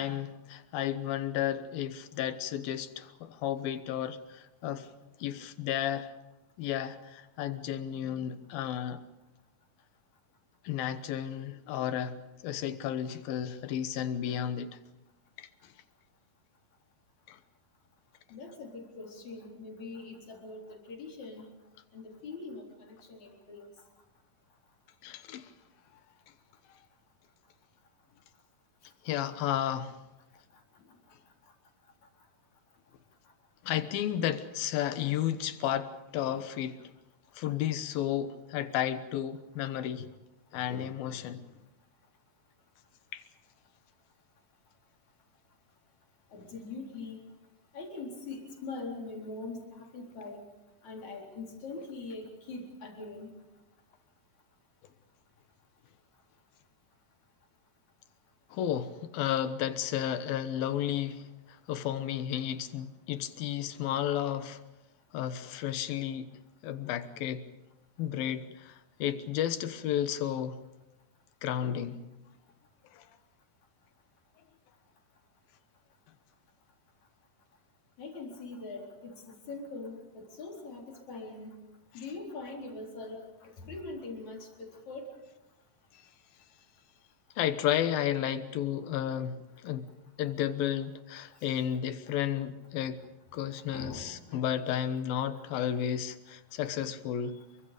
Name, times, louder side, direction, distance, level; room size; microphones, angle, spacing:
voice 1, 0.0-4.9 5.2-6.1 6.6-9.0 10.6-12.2 12.4-14.8 15.4-15.7 17.3-17.4 25.0-25.5 29.0-30.0 33.6-36.8 37.3-40.1 40.5-41.5 43.1-43.2 58.5-64.6 65.1-66.3 66.6-67.5 68.0-70.6 71.4-72.0 72.9-73.0 87.4-89.9 90.2-93.0 93.3-97.4, left 10 dB, 85° left, 3.0 m, -33 dB
voice 2, 18.3-21.5 21.9-23.7 46.3-47.2 47.7-50.5 50.8-53.3 78.0-81.6 81.9-85.1 91.4-91.6 93.7-94.5, left 3 dB, 55° left, 5.3 m, -42 dB
28.5 x 23.5 x 5.2 m
omnidirectional pair, 4.0 m